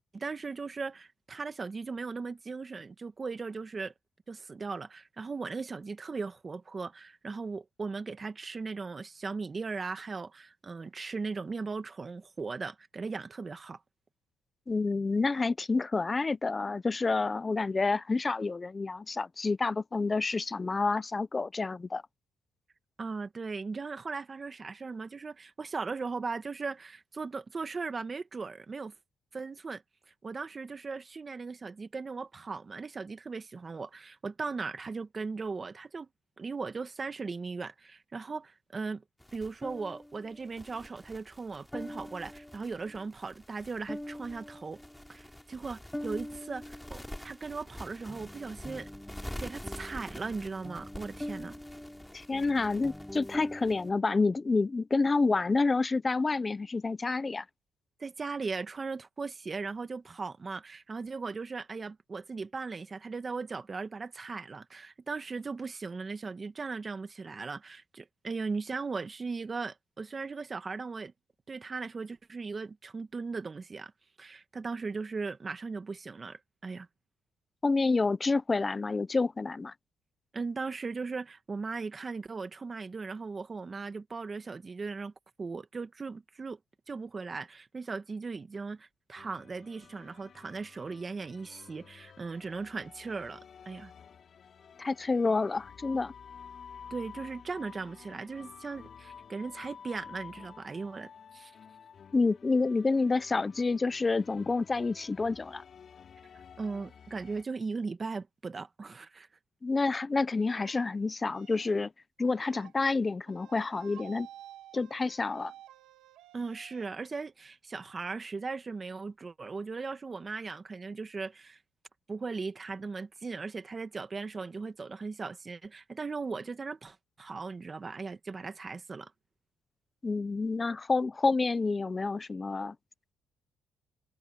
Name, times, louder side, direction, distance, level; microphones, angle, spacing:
voice 1, 0.1-3.9 4.3-13.8 23.0-28.9 29.3-29.8 30.2-36.1 36.4-39.0 39.3-44.8 45.1-48.9 49.3-51.6 58.0-71.1 71.5-73.9 74.2-76.9 80.3-85.1 85.4-86.6 86.9-93.9 96.9-101.5 106.6-109.3 116.3-121.6 122.1-129.1, right 4 dB, 30° right, 1.6 m, -38 dB
voice 2, 14.7-22.0 52.1-57.4 77.6-79.7 94.8-96.1 102.1-105.6 109.6-111.9 112.2-114.3 114.7-115.5 130.0-132.7, left 3 dB, 25° left, 0.8 m, -28 dB
sound 1, 39.2-53.9, left 1 dB, 5° left, 3.3 m, -43 dB
sound 2, 89.2-107.4, left 7 dB, 55° left, 3.2 m, -51 dB
Improvising with recorder, 110.5-110.9 111.3-111.8 112.2-112.7 113.3-116.9, right 12 dB, 90° right, 2.7 m, -52 dB
cardioid pair, 90°, 0 cm